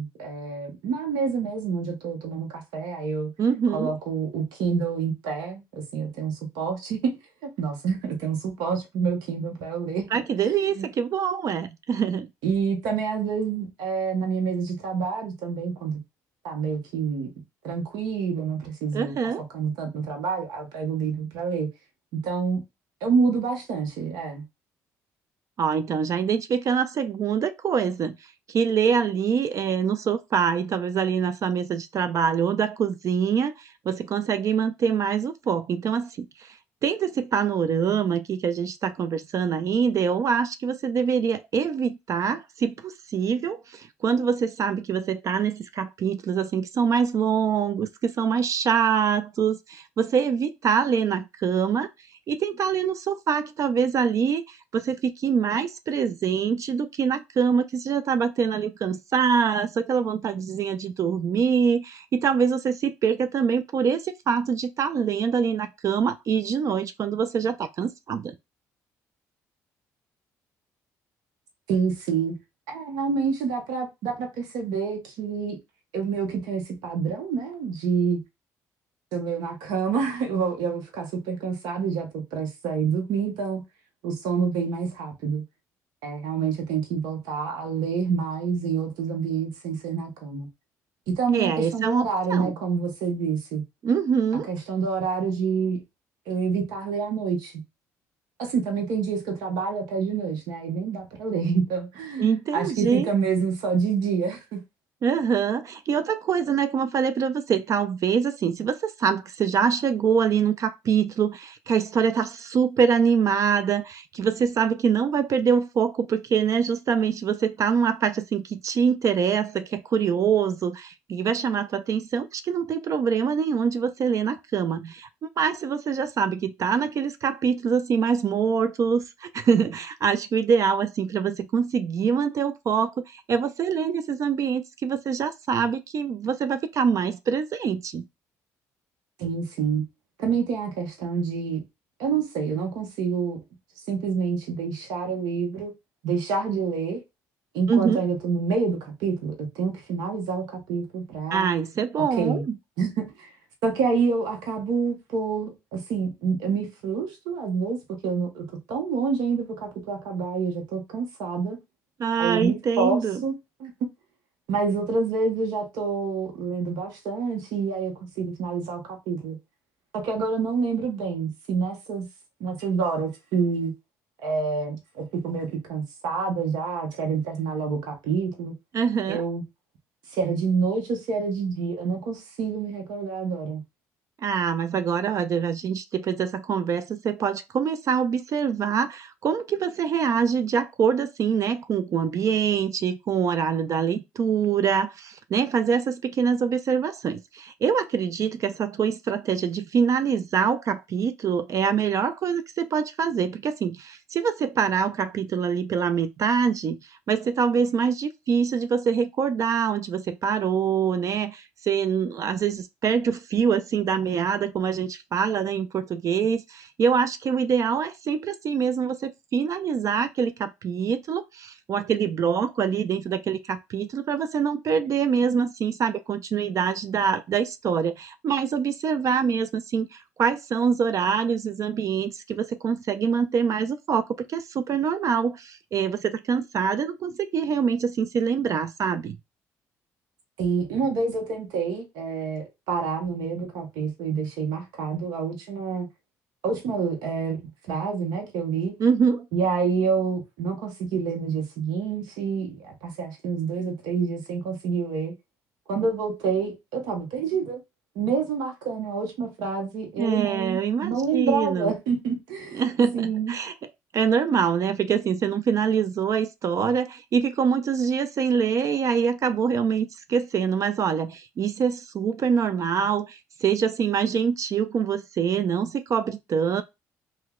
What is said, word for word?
eh, na mesa mesmo, onde eu tô tomando café, aí eu Uhum. coloco o Kindle em pé, assim, eu tenho um suporte. Nossa, eu tenho um suporte para o meu Kindle para eu ler. Ai, que delícia, que bom, é. E também, às vezes, eh, na minha mesa de trabalho também, quando tá meio que tranquilo, não preciso estar Aham. focando tanto no trabalho, aí eu pego o livro para ler. Então, eu mudo bastante, é. Ó, então já identificando a segunda coisa, que ler ali, eh, no sofá e talvez ali na sua mesa de trabalho ou da cozinha, você consegue manter mais o foco. Então, assim, tendo esse panorama aqui que a gente está conversando ainda, eu acho que você deveria evitar, se possível, quando você sabe que você está nesses capítulos, assim, que são mais longos, que são mais chatos, você evitar ler na cama e tentar ler no sofá, que talvez ali você fique mais presente do que na cama, que você já está batendo ali o cansaço, aquela vontadezinha de dormir, e talvez você se perca também por esse fato de estar lendo ali na cama e de noite, quando você já está cansada. Sim, sim. É, realmente dá pra dá pra perceber que eu meio que tenho esse padrão, né, de se eu leio na cama, eu vou eu vou ficar super cansada e já tô prestes a ir dormir, então o sono vem mais rápido. É, realmente eu tenho que voltar a ler mais em outros ambientes sem ser na cama. E também a É, questão essa é do uma horário, né, opção. como você disse, a Uhum. questão do horário de eu evitar ler à noite. Assim, também tem dias que eu trabalho até de noite, né, aí nem dá pra ler, então acho que Entendi. fica mesmo só de dia. Aham. E outra coisa, né, como eu falei para você, talvez, assim, se você sabe que você já chegou ali num capítulo, que a história tá super animada, que você sabe que não vai perder o foco, porque, né, justamente você tá numa parte, assim, que te interessa, que é curioso, e vai chamar a tua atenção, acho que não tem problema nenhum de você ler na cama. Mas se você já sabe que tá naqueles capítulos, assim, mais mortos, acho que o ideal, assim, para você conseguir manter o foco, é você ler nesses ambientes que você já sabe que você vai ficar mais presente. Sim, sim. Também tem a questão de eu não sei, eu não consigo simplesmente deixar o livro deixar de ler, enquanto eu Uhum. ainda estou no meio do capítulo, eu tenho que finalizar o capítulo pra Ah, isso é bom. ok. Só que aí eu acabo por assim, eu me frustro às vezes, porque eu não eu tô tão longe ainda para o capítulo acabar e eu já tô cansada, aí Ah, eu me entendo. forço, mas outras vezes eu já tô lendo bastante e aí eu consigo finalizar o capítulo. Só que agora eu não lembro bem se nessas nessas horas que, eh, eu fico meio que cansada já, querendo terminar logo o capítulo, Aham. eu se era de noite ou se era de dia, eu não consigo me recordar agora. Ah, mas agora, olha, a gente depois dessa conversa, você pode começar a observar como que você reage de acordo, assim, né, com com o ambiente, com o horário da leitura, né, fazer essas pequenas observações. Eu acredito que essa tua estratégia de finalizar o capítulo é a melhor coisa que você pode fazer, porque, assim, se você parar o capítulo ali pela metade, vai ser talvez mais difícil de você recordar onde você parou, né, você n às vezes perde o fio, assim, da meada, como a gente fala, né, em português, e eu acho que o ideal é sempre assim mesmo, você finalizar aquele capítulo, ou aquele bloco ali dentro daquele capítulo, para você não perder mesmo, assim, sabe, a continuidade da da história. Mas observar mesmo, assim, quais são os horários e os ambientes que você consegue manter mais o foco, porque é super normal, eh, você tá cansada e não conseguir realmente, assim, se lembrar, sabe? Sim, uma vez eu tentei, eh, parar no meio do capítulo e deixei marcado a última a última, eh, frase, né, que eu li, Uhum. e aí eu não consegui ler no dia seguinte, eh, passei acho que uns dois ou três dias sem conseguir ler. Quando eu voltei, eu estava perdida. Mesmo marcando a última frase, eu É, não eu não imagino. lembrava. Sim. É normal, né, porque, assim, você não finalizou a história e ficou muitos dias sem ler e aí acabou realmente esquecendo. Mas olha, isso é super normal, seja, assim, mais gentil com você, não se cobre tanto.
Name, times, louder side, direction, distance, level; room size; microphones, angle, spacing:
voice 1, 0.0-3.3 3.7-7.0 7.6-10.0 10.8-10.9 12.4-16.0 16.4-17.3 17.6-19.1 19.5-21.7 22.1-22.6 23.0-24.4 71.7-72.4 72.7-75.6 75.9-78.2 79.1-83.6 84.0-85.4 86.0-90.5 91.1-93.6 94.5-95.8 96.3-97.5 98.4-104.6 139.2-139.9 140.2-141.6 142.0-143.4 143.9-145.7 146.0-147.0 147.5-151.5 152.2-152.4 152.8-153.3 153.6-157.8 158.0-161.6 162.2-163.3 163.6-163.7 164.5-169.4 169.9-172.1 172.4-173.7 174.2-178.5 179.1-179.4 180.1-183.6 240.4-245.9 246.4-247.4 247.7-248.8 249.3-255.1 255.7-257.6 258.0-262.7 262.9-263.3, right 5 dB, 85° right, 0.8 m, -27 dB
voice 2, 3.4-3.9 10.1-12.3 18.9-19.4 25.6-28.2 28.5-36.6 36.8-51.9 52.3-68.3 91.3-92.1 92.3-92.5 93.8-94.5 102.2-103.1 105.0-125.1 125.4-138.0 147.7-148.0 151.3-152.6 162.0-163.2 178.7-179.2 184.2-206.8 207.1-239.2 248.8-249.3 260.0-261.7 262.5-263.5 263.9-276.6, right 7 dB, 50° right, 0.3 m, -24 dB
2.8 x 2.1 x 3.5 m
supercardioid pair, 75°, 7 cm